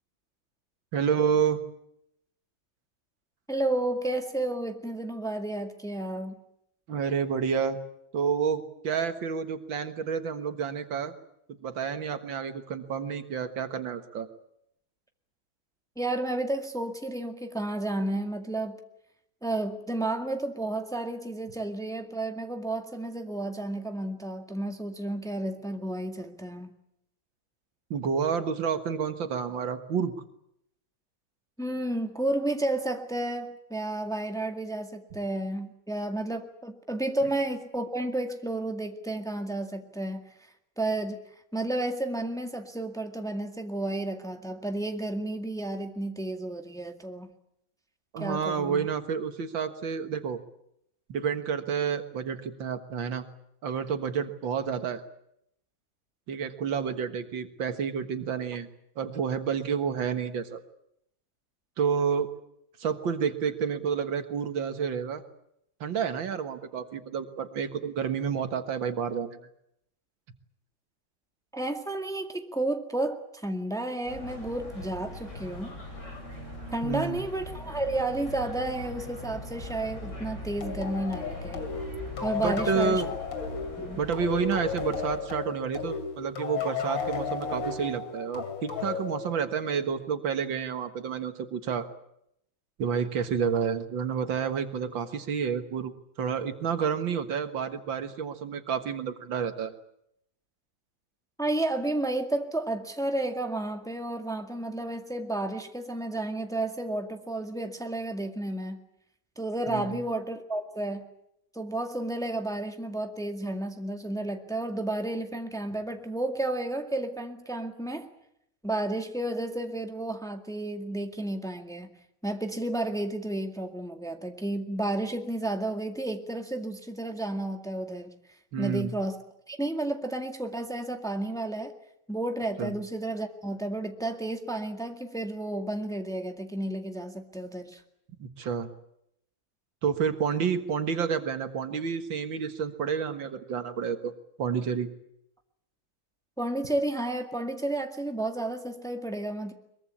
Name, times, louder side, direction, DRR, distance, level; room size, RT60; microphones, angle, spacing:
voice 1, 0.9-1.6 6.9-7.8 8.1-11.1 11.6-14.3 27.9-30.1 48.1-50.4 51.1-53.2 53.6-55.0 56.3-58.7 59.0-60.6 61.8-62.3 62.8-65.2 65.8-69.4 76.8-77.2 82.3-83.1 84.0-91.9 92.8-95.9 96.2-99.7 109.7-110.0 128.5-128.9 132.6-132.7 138.2-138.7 139.8-144.1 144.4-144.9, right 6 dB, 80° right, 9 dB, 2.3 m, -29 dB
voice 2, 3.5-6.4 16.0-18.8 19.4-26.7 31.6-40.2 40.8-41.2 41.5-47.3 48.2-48.9 71.5-75.7 76.7-81.7 82.2-83.0 83.8-84.0 101.4-108.8 109.4-111.0 111.5-118.1 118.6-121.9 122.2-128.1 128.6-129.2 129.5-131.7 132.1-137.8 146.4-149.5, right 1 dB, ahead, 5 dB, 1.8 m, -32 dB
Farmers Market by Wilshire Metro Station, 74.0-85.2, left 1 dB, 35° left, 7.2 m, -41 dB
sound 1, 80.6-89.8, left 6 dB, 80° left, 3.3 m, -34 dB
22.5 x 22.5 x 8.5 m, 0.76 s
omnidirectional pair, 2.1 m